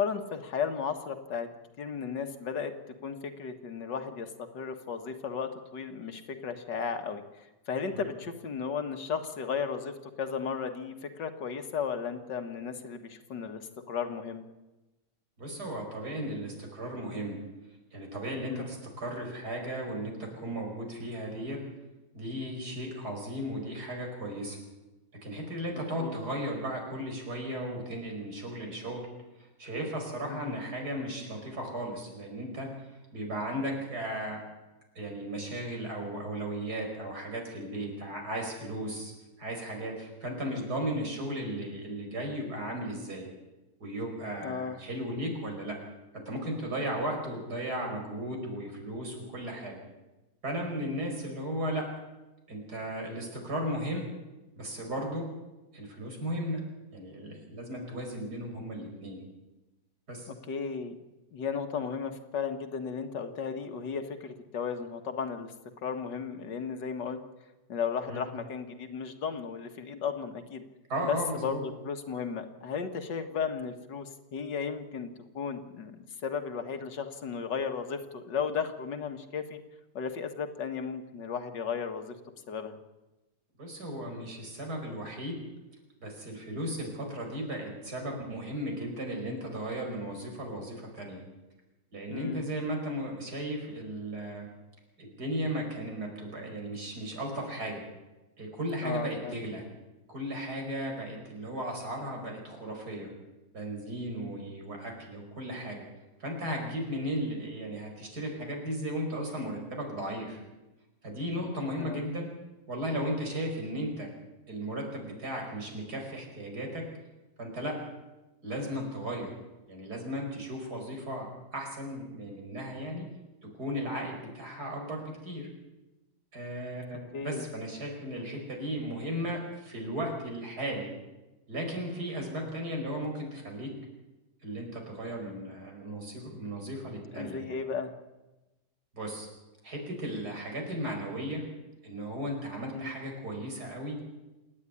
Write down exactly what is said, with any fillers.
مؤخرًا في الحياة المعاصرة بتاعة كتير من الناس بدأت تكون فكرة إن الواحد يستقر في وظيفة لوقت طويل مش فكرة شائعة أوي، فهل أنت بتشوف إن هو إن الشخص يغيّر وظيفته كذا مرّة دي فكرة كويسة والّا أنت من الناس اللي بيشوفوا إن الاستقرار مهم؟ بُص، هو طبيعي إن الاستقرار مهم، يعني طبيعي إن أنت تستقر في حاجة وإن أنت تكون موجود فيها ديّة، دي شيء عظيم ودي حاجة كويسة، لكن حتّة اللي أنت تقعد تغيّر بقى كل شوية وتنقل من شغل لشغل، شايفها الصراحة إن حاجة مش لطيفة خالص، لإن أنت بيبقى عندك آآ يعني مشاغل أو أولويات أو حاجات في البيت، ع عايز فلوس، عايز حاجات، فأنت مش ضامن الشغل اللي اللي جاي يبقى عامل إزاي، ويبقى آه. حلو ليك والّا لأ، فأنت ممكن تضيّع وقت وتضيّع مجهود وفلوس وكل حاجة. فأنا من الناس اللي هو لأ، أنت الاستقرار مهم، بس برضه الفلوس مهمة، يعني ل لازمًا توازن بينهم هُم الاتنين، بس. أوكي، هي نقطة مهمة فعلًا جدًا اللي أنت قُلتها دي، وهي فكرة التوازن، هو طبعًا الاستقرار مهم لإن زي ما قُلت إن لو الواحد إمم. راح مكان جديد مش ضامنه واللي في الإيد أضمن أكيد، آه، آه، بس برضه مضبوط. الفلوس مهمة، هل أنت شايف بقى إن الفلوس هي يمكن تكون السبب الوحيد لشخص إنه يغيّر وظيفته لو دخله منها مش كافي، والّا في أسباب تانية ممكن الواحد يغيّر وظيفته بسببها؟ بُص، هو مش السبب الوحيد، بس الفلوس الفترة دي بقت سبب مهم جدًا اللي أنت تغيّر من وظيفة لوظيفة تانية، لإن أنت إمم، زي ما أنت م شايف ال الدنيا ما كان ما بتبقى يعني مش مش ألطف حاجة، آآ كل حاجة آه بقت فعلًا، تغلى، كل حاجة بقت اللي هو أسعارها بقت خرافية، بنزين و وأكل وكل حاجة، فأنت هتجيب منين ل يعني هتشتري الحاجات دي إزاي وأنت أصلًا مرتبك ضعيف؟ فدي نقطة مهمة آه، جدًا، والله لو أنت شايف إن أنت المرتب بتاعك مش مكفّي احتياجاتك، فأنت لأ، لازمًا تغيّر، يعني لازمًا تشوف وظيفة أحسن م منها يعني، تكون العائد بتاعها أكبر بكتير. آآ بس، أوكي. فأنا شايف إن الحتّة دي مهمة في الوقت الحالي، لكن في أسباب تانية اللي هو ممكن تخلّيك اللي أنت تغيّر من من وظيفة من وظيفة للتانية. زي إيه بقى؟ بُص، حتّة الحاجات المعنوية إن هو أنت عملت إمم، حاجة كويسة أوي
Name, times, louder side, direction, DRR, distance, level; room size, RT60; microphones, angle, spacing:
voice 1, 0.0-1.5 1.8-2.7 3.0-13.6 13.9-14.4 18.5-18.7 25.7-26.2 30.3-30.5 44.4-44.8 60.3-61.0 61.3-65.5 65.8-67.2 67.7-70.6 71.0-71.2 71.4-75.1 75.3-76.0 76.2-79.6 79.9-82.2 82.5-82.8 92.1-92.4 98.8-99.4 111.8-112.0 127.1-127.5 137.1-137.9 142.7-143.0, left 6 dB, 85° left, 7 dB, 2.2 m, -35 dB
voice 2, 15.4-17.4 17.9-21.6 22.1-24.6 25.2-29.0 29.6-34.4 35.0-39.1 39.4-43.3 43.8-45.8 46.3-49.8 50.4-51.8 52.5-54.1 54.6-55.3 55.7-56.6 56.9-59.2 60.1-60.3 68.1-68.2 70.9-71.6 83.6-85.4 86.0-91.2 91.9-94.5 95.0-97.8 98.4-99.6 100.1-103.1 103.5-105.8 106.2-110.4 111.0-112.3 112.7-114.1 114.5-116.8 117.4-117.7 118.4-119.3 119.7-123.1 123.5-125.5 126.3-130.9 131.5-133.7 134.4-137.6 138.9-139.3 139.6-141.4 141.8-144.0, equal, 65° right, 2 dB, 5.6 m, -35 dB
27.5 x 10.0 x 9.9 m, 1.1 s
omnidirectional pair, 1.8 m